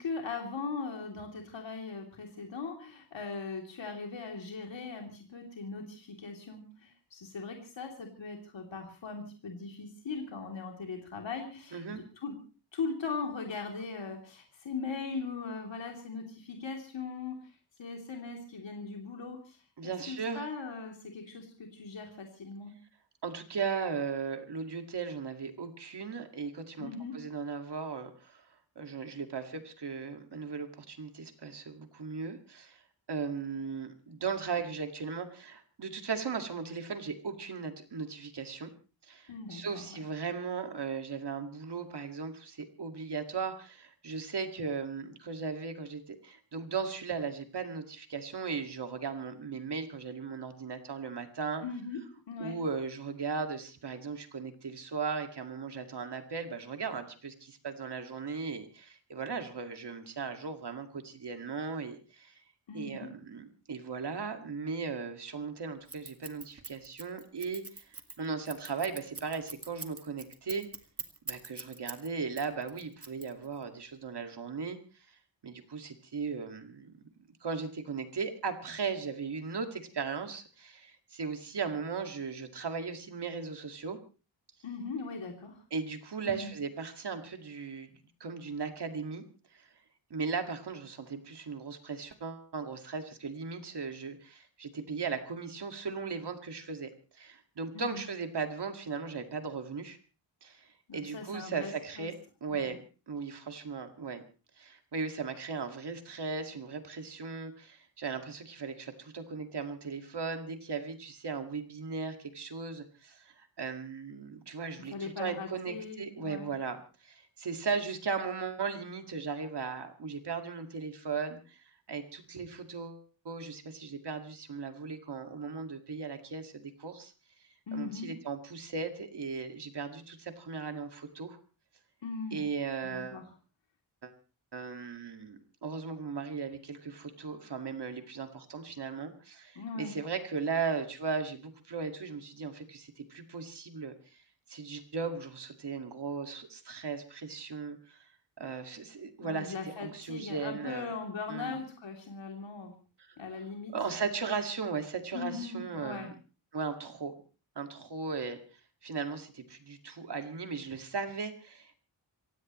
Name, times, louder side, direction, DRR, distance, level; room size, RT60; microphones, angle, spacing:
voice 1, 0.0-12.3 12.7-17.4 17.8-19.6 19.8-22.7 26.8-27.2 39.3-39.8 51.6-52.0 52.3-52.6 62.7-63.1 84.6-85.6 86.2-86.5 97.7-98.0 100.9-102.1 102.5-102.7 114.9-116.5 127.7-128.1 132.0-132.4 132.8-133.2 139.5-139.9 149.2-152.7 153.2-153.7 155.1-156.1, left 4 dB, 75° left, 1 dB, 3.2 m, -39 dB
voice 2, 11.7-12.0 19.8-20.5 23.2-28.4 28.8-32.8 33.1-38.7 39.1-51.6 52.4-62.4 62.7-70.7 71.3-74.8 75.1-75.2 75.4-76.9 77.4-84.0 85.7-87.9 88.2-89.2 89.5-89.7 90.1-100.0 100.4-102.1 102.4-104.2 104.6-116.8 117.0-121.6 121.9-127.1 127.7-131.4 132.3-133.2 134.0-134.1 134.5-144.2 144.5-148.0 148.4-150.9 151.3-151.6 153.0-153.2 153.7-156.1 156.5-157.1 157.6-158.4 158.8-161.7, right 5 dB, 60° right, 6 dB, 2.2 m, -37 dB
Scissors, 65.9-72.1 72.4-73.6, right 4 dB, 30° right, 1.9 m, -42 dB
27.5 x 16.0 x 3.1 m, 0.35 s
wide cardioid pair, 160°, 45 cm